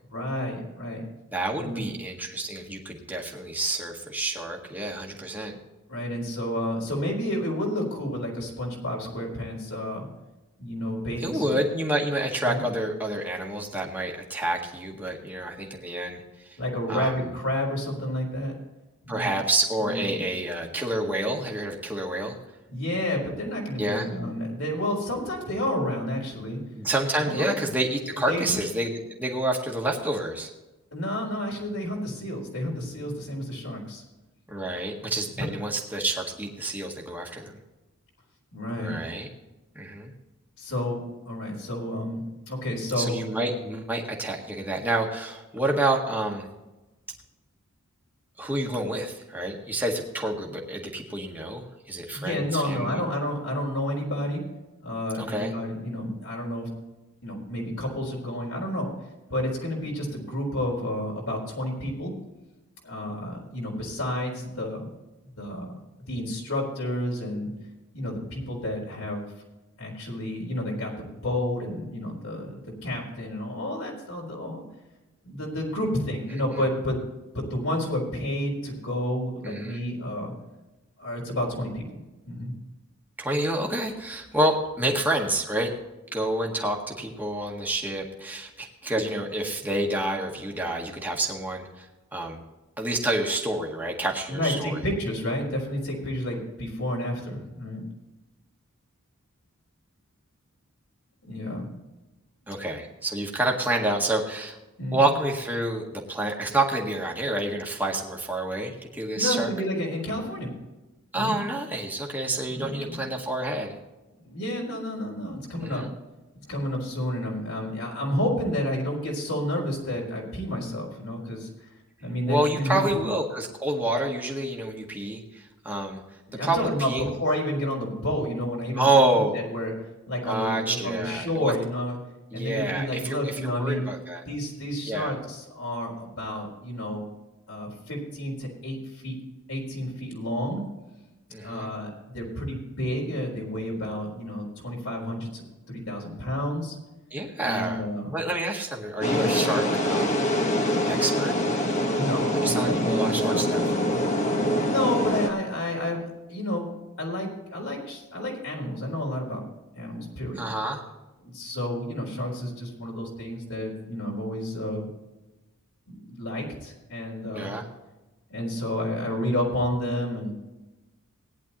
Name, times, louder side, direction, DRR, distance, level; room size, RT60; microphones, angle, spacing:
voice 1, 0.1-1.1 1.6-1.8 5.9-10.1 10.6-11.6 12.4-12.6 16.6-18.6 19.0-19.3 19.8-20.3 22.7-26.6 27.2-27.5 28.3-28.6 30.9-34.0 35.4-35.5 38.5-39.1 40.6-43.2 52.1-54.4 54.8-56.7 57.2-58.9 59.3-62.1 62.8-64.9 65.2-65.7 66.1-67.5 67.9-69.3 69.8-74.6 75.2-77.0 77.3-80.3 81.0-82.0 82.3-82.5 94.3-97.8 101.2-101.7 102.5-102.6 104.8-105.1 109.1-110.5 111.1-111.4 112.5-113.0 114.2-115.8 116.3-121.7 122.0-123.1 126.3-129.7 130.1-132.0 132.3-133.9 134.3-137.0 137.5-139.2 139.5-140.6 141.4-146.8 147.4-148.2 149.1-149.3 152.0-153.6 154.7-156.7 157.0-159.4 159.7-160.5 161.2-164.9 165.9-167.5 168.3-170.3, left 1 dB, 75° left, -2 dB, 4.0 m, -30 dB
voice 2, 1.3-5.6 11.2-16.2 16.9-17.2 19.1-22.4 23.8-24.1 26.7-30.5 34.5-37.5 38.8-39.3 39.8-40.1 43.0-46.5 48.4-53.0 55.2-55.5 79.4-79.8 83.2-85.8 86.1-91.9 92.1-92.4 92.8-94.8 102.5-104.6 104.9-109.5 111.1-113.8 115.6-115.9 122.2-126.0 126.4-127.1 128.8-129.4 130.3-131.5 132.3-134.2 134.8-135.1 141.3-141.7 147.1-147.8 148.1-150.2 150.9-151.4 152.3-153.6 160.4-160.8 167.3-167.6, right 1 dB, 10° right, -1 dB, 1.7 m, -28 dB
sound 1, 149.0-155.3, equal, 30° left, 1.4 m, -25 dB
18.0 x 10.5 x 3.0 m, 1.1 s
head